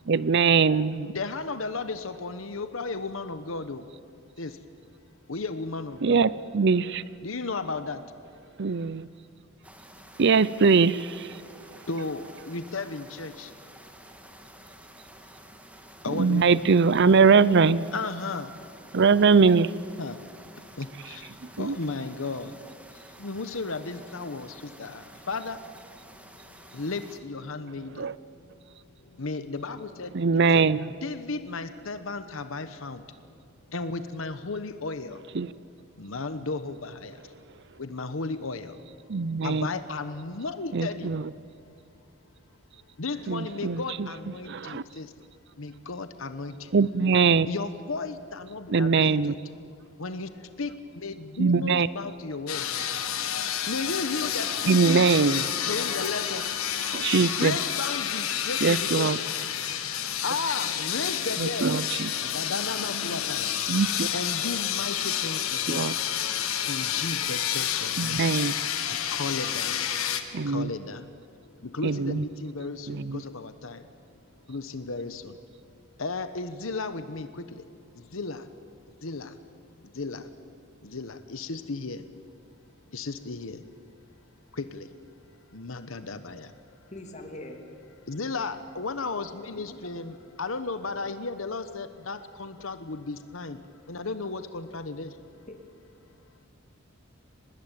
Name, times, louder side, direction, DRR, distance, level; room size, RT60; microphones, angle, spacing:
voice 1, 0.1-1.1 6.0-7.0 8.6-9.1 10.2-11.4 16.2-17.9 18.9-19.7 21.6-21.8 28.0-28.2 30.1-30.9 35.4-35.5 39.1-39.7 40.7-41.2 43.3-44.1 44.5-44.8 46.7-47.5 48.7-49.3 51.4-51.9 54.7-55.5 56.9-57.5 58.6-59.2 61.4-62.1 63.7-64.1 65.7-65.9 68.0-68.5 70.3-70.7 71.8-72.2 72.9-73.2, right 5 dB, 55° right, 18 dB, 0.6 m, -22 dB
voice 2, 1.1-3.9 4.4-4.6 5.3-6.3 7.2-8.0 11.9-13.5 14.0-14.9 16.0-16.7 17.9-18.5 20.0-20.2 20.8-21.2 21.6-22.6 22.9-25.7 26.4-33.0 33.7-35.6 36.0-37.3 37.8-38.8 39.4-41.1 43.0-45.1 45.6-47.2 47.4-53.3 53.6-55.3 55.7-56.5 57.4-59.5 60.2-61.8 62.1-63.5 64.1-66.3 66.6-69.9 70.3-71.1 71.4-73.9 74.5-75.4 76.0-77.6 77.9-78.5 79.0-79.4 79.8-80.3 80.8-82.1 82.9-83.6 84.5-84.9 85.5-86.5 86.8-86.9 87.4-95.2, left 3 dB, 70° left, 11 dB, 1.1 m, -35 dB
sound 1, 9.6-27.2, right 1 dB, 5° right, 1.7 m, -51 dB
sound 2, 52.5-70.2, left 9 dB, 90° left, 1.6 m, -29 dB
voice 3, 86.9-87.6 89.6-89.9 92.6-92.7 95.5-95.6, left 1 dB, 35° left, 4 dB, 3.0 m, -42 dB
24.0 x 20.0 x 9.1 m, 2.3 s
head